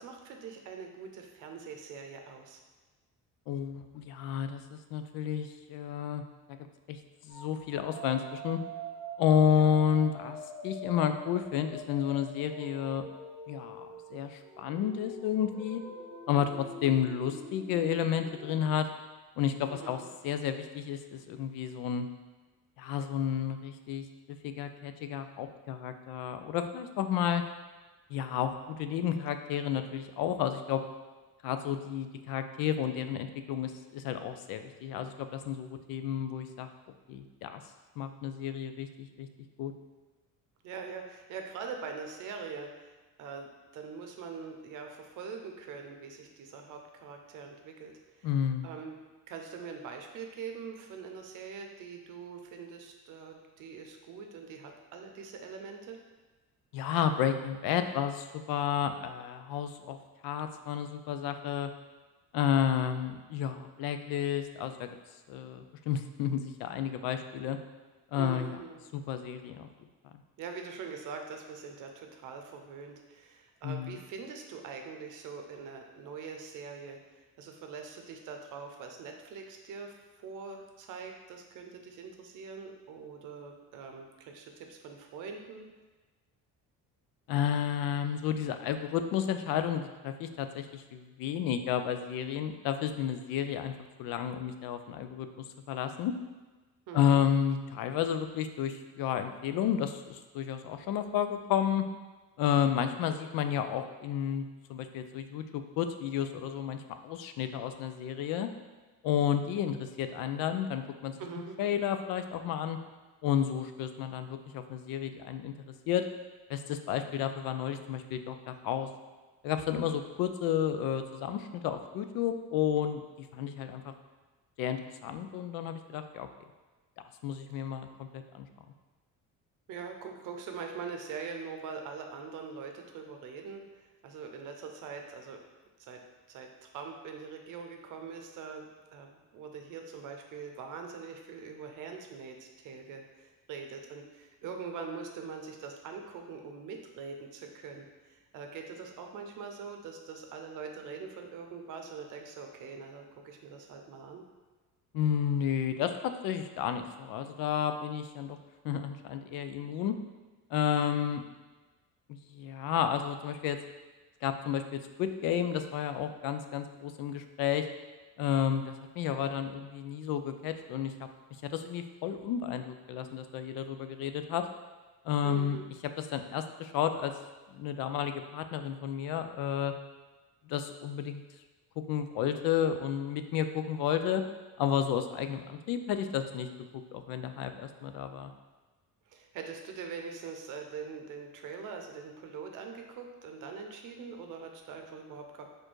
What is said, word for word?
macht für dich eine gute Fernsehserie aus? Oh ja, das ist natürlich, äh da gibt's echt so viel Auswahl inzwischen. Und was ich immer cool finde, ist, wenn so eine Serie, ja, sehr spannend ist irgendwie, aber trotzdem lustige Elemente drin hat. Und ich glaube, was auch sehr, sehr wichtig ist, ist irgendwie so ein ja, so ein richtig griffiger, catchiger Hauptcharakter oder vielleicht auch mal ja, auch gute Nebencharaktere natürlich auch. Also, ich glaube, gerade so die die Charaktere und deren Entwicklung ist ist halt auch sehr wichtig. Also, ich glaube, das sind so Themen, wo ich sage: „Okay, das macht eine Serie richtig, richtig gut.“ Ja, ja, ja, gerade bei einer Serie, äh, dann muss man ja verfolgen können, wie sich dieser Hauptcharakter entwickelt. Mhm. Ähm, kannst du mir ein Beispiel geben von einer Serie, die du findest, äh, die ist gut und die hat alle diese Elemente? Ja, Breaking Bad war super, äh, House of Cards war eine super Sache. Ähm, ja, Blacklist, also da gibt's, äh, bestimmt sicher einige Beispiele. Äh, Mhm, ja, mhm. super Serien auf jeden Fall. Ja, wie du schon gesagt hast, wir sind ja total verwöhnt. Äh, wie Mhm. findest du eigentlich so eine neue Serie? Also verlässt du dich da drauf, was Netflix dir vorzeigt, das könnte dich interessieren, oder, ähm, kriegst du Tipps von Freunden? Ähm, so diese Algorithmusentscheidung, die treffe ich tatsächlich weniger bei Serien. Dafür ist mir eine Serie einfach zu lang, um mich da auf 'n Algorithmus zu verlassen. Mhm. Ähm, teilweise wirklich durch, ja, Empfehlungen, das ist durchaus auch schon mal vorgekommen. Äh, manchmal sieht man ja auch in zum Beispiel jetzt so YouTube-Kurzvideos oder so manchmal Ausschnitte aus einer Serie und die interessiert einen dann. Dann guckt man sich Mhm, den mhm. Trailer vielleicht auch mal an und so stößt man dann wirklich auf eine Serie, die einen interessiert. Bestes Beispiel dafür war neulich zum Beispiel Doktor House. Da gab es dann immer so kurze, äh, Zusammenschnitte auf YouTube und die fand ich halt einfach sehr interessant und dann habe ich gedacht: „Ja, okay, das muss ich mir mal komplett anschauen.“ Ja, guck guckst du manchmal eine Serie, nur weil alle anderen Leute drüber reden? Also, in letzter Zeit, also, seit seit Trump in die Regierung gekommen ist, da, äh, wurde hier zum Beispiel wahnsinnig viel über Handmaid's Tale geredet, und irgendwann musste man sich das angucken, um mitreden zu können. Äh, geht dir das auch manchmal so, dass dass alle Leute reden von irgendwas und du denkst so: „Okay, na, dann gucke ich mir das halt mal an?“ Hm, ne, das tatsächlich gar nicht so. Also, da bin ich dann doch anscheinend eher immun. Ähm, ja, also, zum Beispiel jetzt es gab zum Beispiel Squid Game, das war ja auch ganz, ganz groß im Gespräch. Ähm, das hat mich aber dann irgendwie nie so gecatcht und ich habe mich hat das irgendwie voll unbeeindruckt gelassen, dass da jeder drüber geredet hat. Ähm, Mhm. ich habe das dann erst geschaut, als eine damalige Partnerin von mir, äh, das unbedingt gucken wollte und mit mir gucken wollte, aber so aus eigenem Antrieb hätte ich das nicht geguckt, auch wenn der Hype erst mal da war. Hättest du dir wenigstens, äh, den den Trailer, also den Pilot angeguckt und dann entschieden, oder hattest du einfach überhaupt gar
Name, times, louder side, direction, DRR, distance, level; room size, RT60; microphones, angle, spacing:
voice 1, 0.0-2.6 9.3-9.7 19.7-20.1 40.6-42.9 43.2-48.3 48.6-49.0 49.3-56.0 68.2-68.8 70.4-85.7 96.9-97.3 111.2-111.8 127.5-127.6 129.7-135.4 135.8-136.0 136.3-154.2 175.2-175.7 189.1-195.5, right 5 dB, 65° right, 4 dB, 0.7 m, -43 dB
voice 2, 3.5-6.6 6.9-8.6 9.2-10.4 10.6-13.1 13.5-15.8 16.3-18.9 19.4-20.0 20.2-22.1 22.8-24.0 24.4-27.4 28.1-30.8 31.4-36.7 37.1-37.6 38.0-39.3 39.6-39.7 48.2-48.7 56.7-60.0 60.2-61.7 62.3-64.9 65.3-67.6 68.1-68.6 68.9-69.7 73.6-74.0 87.3-93.7 94.0-95.3 95.7-96.1 96.9-101.8 102.4-106.8 107.0-108.5 109.0-111.2 111.6-112.8 113.2-115.5 115.9-116.0 116.5-118.9 119.4-123.9 124.6-126.3 127.2-128.5 154.9-158.4 158.6-159.9 160.5-161.2 162.1-163.6 164.2-167.7 168.2-171.1 171.4-174.4 175.0-175.6 176.0-177.1 177.5-179.7 180.5-181.2 181.9-184.2 184.6-186.5 186.9-188.3, left 9 dB, 85° left, 8 dB, 0.5 m, -31 dB
sound 1, 7.3-18.5, right 1 dB, 30° left, 1.1 m, -45 dB
4.4 x 2.6 x 4.5 m, 1.3 s
cardioid pair, 145°, 34 cm